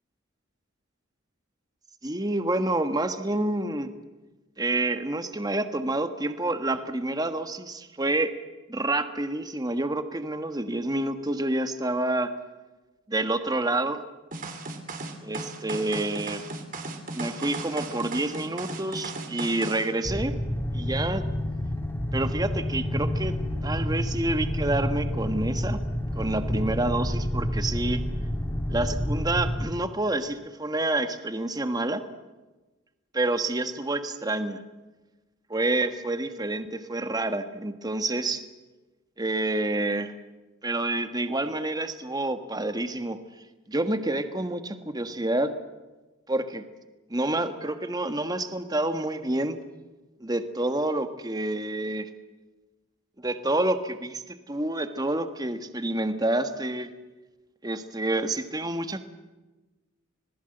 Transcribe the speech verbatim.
Sí, bueno, más bien, eh, no es que me haya tomado tiempo, la primera dosis fue rapidísima, yo creo que en menos de diez minutos yo ya estaba del otro lado, este, me fui como por diez minutos y regresé y ya, pero fíjate que creo que tal vez sí debí quedarme con esa, con la primera dosis, porque sí, la segunda, no puedo decir que fue una experiencia mala, pero sí estuvo extraña. Fue, fue diferente, fue rara. Entonces, eh, pero de, de igual manera estuvo padrísimo. Yo me quedé con mucha curiosidad porque no me, creo que no, no me has contado muy bien de todo lo que, de todo lo que viste tú, de todo lo que experimentaste. Este, sí tengo mucha.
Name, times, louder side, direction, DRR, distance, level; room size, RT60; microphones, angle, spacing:
voice 1, 2.0-3.9 4.6-8.3 8.7-12.3 13.1-14.0 15.2-16.4 17.1-20.3 20.7-21.2 22.1-23.3 23.6-25.8 26.1-28.0 28.7-32.0 33.1-34.6 35.5-38.4 39.2-40.1 40.6-43.2 43.7-45.5 46.3-46.6 47.1-49.6 50.2-52.1 53.2-56.9 57.6-59.0, right 2 dB, 20° right, 8 dB, 1.5 m, -28 dB
sound 1, 14.3-19.9, right 3 dB, 45° right, 3.1 m, -36 dB
sound 2, 20.0-29.7, equal, 10° left, 1.6 m, -29 dB
26.5 x 19.5 x 7.9 m, 1.1 s
head